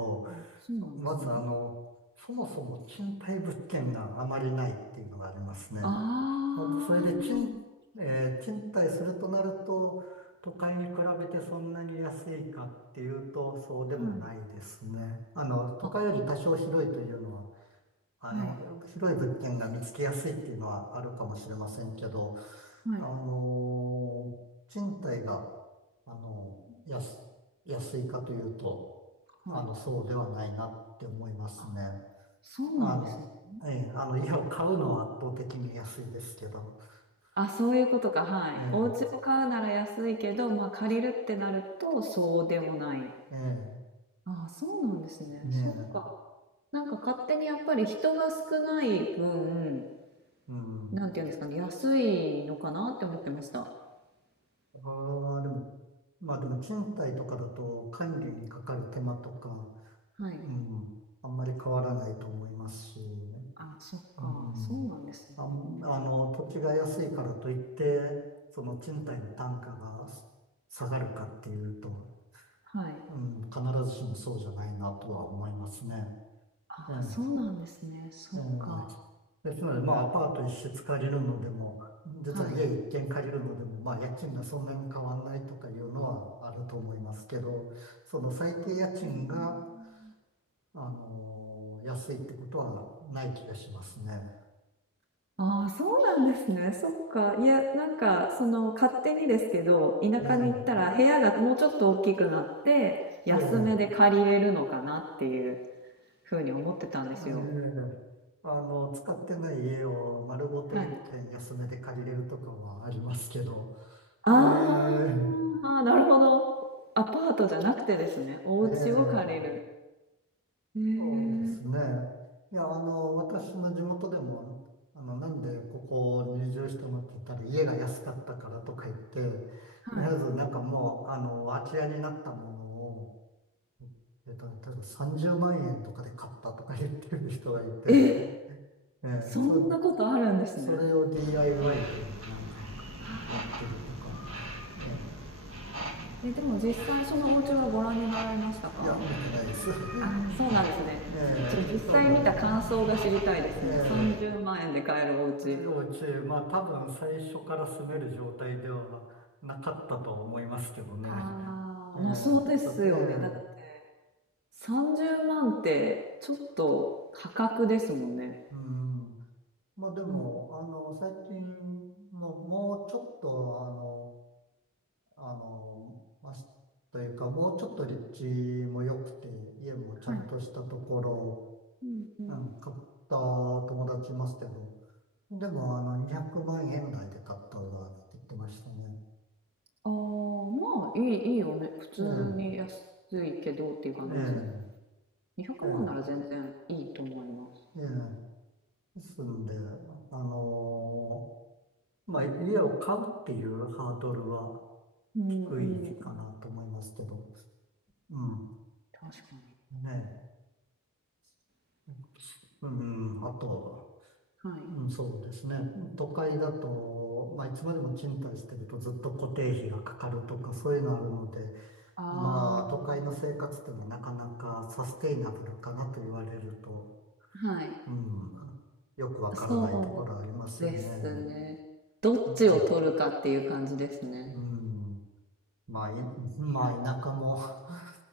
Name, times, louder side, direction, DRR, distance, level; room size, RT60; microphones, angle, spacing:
voice 1, 0.0-0.6 0.9-1.7 2.2-5.9 6.6-7.5 7.9-12.7 12.9-17.5 18.2-22.7 23.0-24.3 24.7-25.4 26.1-27.1 27.7-28.8 29.5-30.7 31.0-32.0 32.8-33.1 33.6-36.7 38.5-38.9 43.3-43.8 45.4-45.9 50.5-51.0 54.7-55.6 56.2-59.6 60.4-60.9 61.2-63.4 64.2-64.9 65.4-68.2 68.6-70.2 70.7-72.0 72.3-72.4 73.1-76.1 76.9-77.1 78.3-78.8 79.4-89.6 90.7-94.3 100.2-100.6 103.3-103.7 107.1-107.9 108.4-114.0 114.3-115.3 118.6-119.4 120.9-122.1 122.5-124.5 124.9-127.0 127.3-133.1 134.3-138.0 139.0-139.7 140.7-142.8 143.3-144.2 144.7-145.0 148.8-150.4 151.1-152.4 153.6-154.1 155.4-159.0 159.4-161.5 161.9-162.3 162.6-163.3 168.5-169.1 169.8-174.1 175.2-175.9 176.2-176.4 176.9-181.3 182.3-182.7 183.1-184.7 185.3-187.9 188.3-189.0 192.0-192.3 194.0-194.6 195.6-195.9 197.7-198.2 198.9-201.2 202.1-204.6 205.5-207.2 208.1-208.4 209.7-210.1 211.9-212.3 212.6-213.8 214.7-221.7 222.1-226.8 227.9-228.5 229.0-231.2 232.3-232.6 234.3-235.0 235.7-238.0, equal, 85° right, 4 dB, 6.0 m, -34 dB
voice 2, 0.7-1.0 5.8-7.5 14.0-14.2 18.3-18.6 22.8-23.1 29.5-29.6 31.6-31.7 32.4-33.1 33.5-33.6 37.4-43.1 44.3-46.1 46.7-49.8 50.9-53.7 60.2-60.4 63.6-65.2 72.7-73.0 76.7-78.9 82.3-82.6 89.3-89.6 90.0-90.1 95.4-105.6 106.3-107.4 110.7-111.0 114.2-116.5 117.0-119.6 120.7-121.6 129.8-130.1 137.9-138.2 139.3-140.8 143.0-143.7 146.2-149.0 150.0-151.0 151.5-155.6 161.1-163.3 163.6-163.8 164.6-166.9 167.1-168.3 170.1-170.2 180.1-180.2 181.8-182.4 189.8-192.8 193.1-194.4 195.4-197.5 205.1-206.3 209.0-209.4 214.4-214.7 222.0-223.2 227.3-227.7 229.5-230.0 230.6-231.6 232.0-234.3, right 1 dB, 45° right, 3 dB, 2.6 m, -28 dB
sound 1, 141.1-154.2, right 1 dB, 65° right, 3.4 m, -40 dB
29.5 x 20.5 x 7.3 m, 1.0 s
head